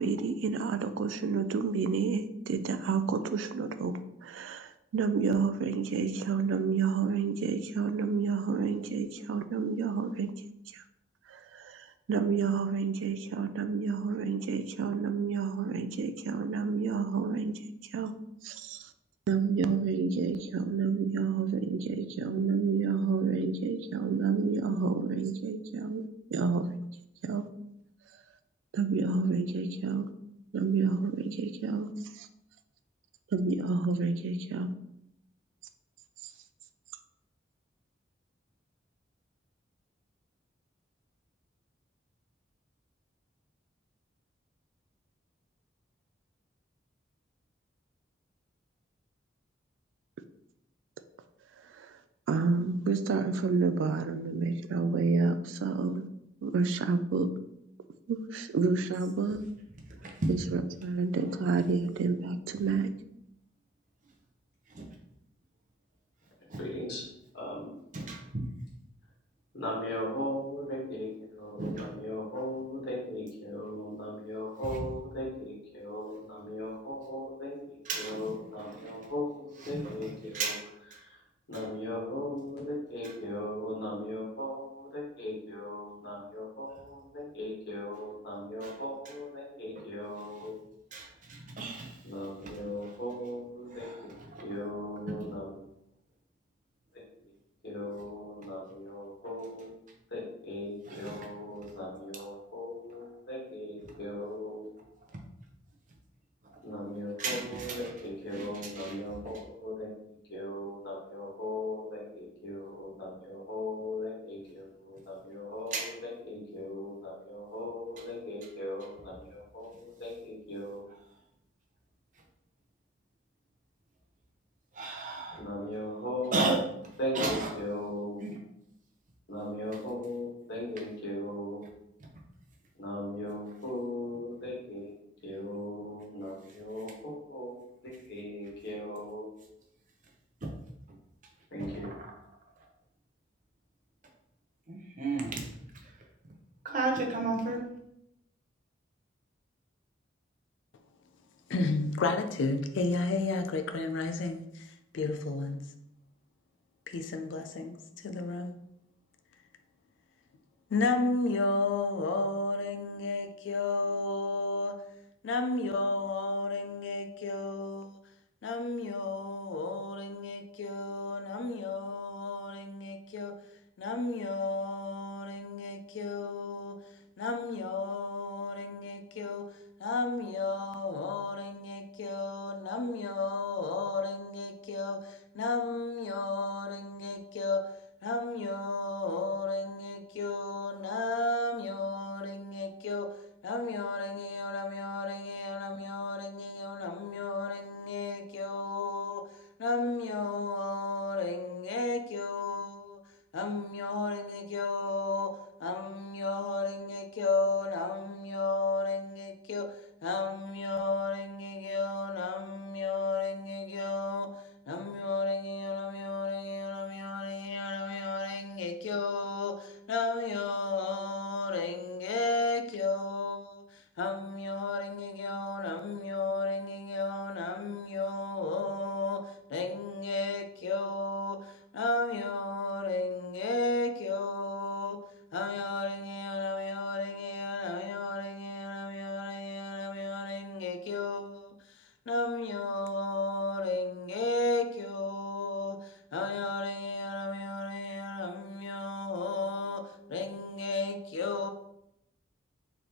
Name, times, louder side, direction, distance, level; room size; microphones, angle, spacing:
voice 1, 0.0-3.9 4.2-10.3 10.7-10.8 11.3-17.5 17.9-18.1 18.4-18.9 19.3-26.0 26.3-26.7 27.2-27.4 28.7-30.1 30.5-31.9 32.2-32.3 33.3-34.7 51.8-51.9 52.3-56.1 56.4-57.3 58.1-59.5 60.3-62.9, right 5 dB, 80° right, 0.3 m, -29 dB
voice 2, 66.6-67.1 67.3-67.7 69.5-80.5 81.0-81.2 81.5-90.5 92.0-95.7 96.9-97.0 97.6-99.8 100.1-104.7 106.6-109.9 110.3-120.9 125.4-126.5 127.0-128.2 129.3-131.6 132.7-139.3 141.5-141.9, left 1 dB, 60° left, 1.4 m, -38 dB
voice 3, 67.9-68.5 71.6-71.9 77.9-78.3 78.8-78.9 79.6-79.9 80.3-80.6 88.6-88.7 90.9-92.0 92.4-92.5 93.8-93.9 94.3-94.4 95.1-95.2 100.9-101.3 107.2-107.9 108.3-109.0 115.7-115.9 124.7-125.4 126.3-126.6 127.1-127.5 128.2-128.3 140.4-140.5 141.6-141.9 144.7-145.5 146.6-147.6, right 3 dB, 45° right, 0.7 m, -33 dB
voice 4, 151.5-155.6 156.9-158.6 160.7-164.8 165.2-168.0 168.4-173.4 173.8-176.8 177.2-179.5 179.8-187.6 188.0-193.1 193.4-199.3 199.6-203.0 203.3-209.8 210.0-214.3 214.7-235.0 235.3-241.6 242.1-251.5, left 3 dB, 75° left, 0.4 m, -33 dB
4.0 x 3.4 x 2.9 m
head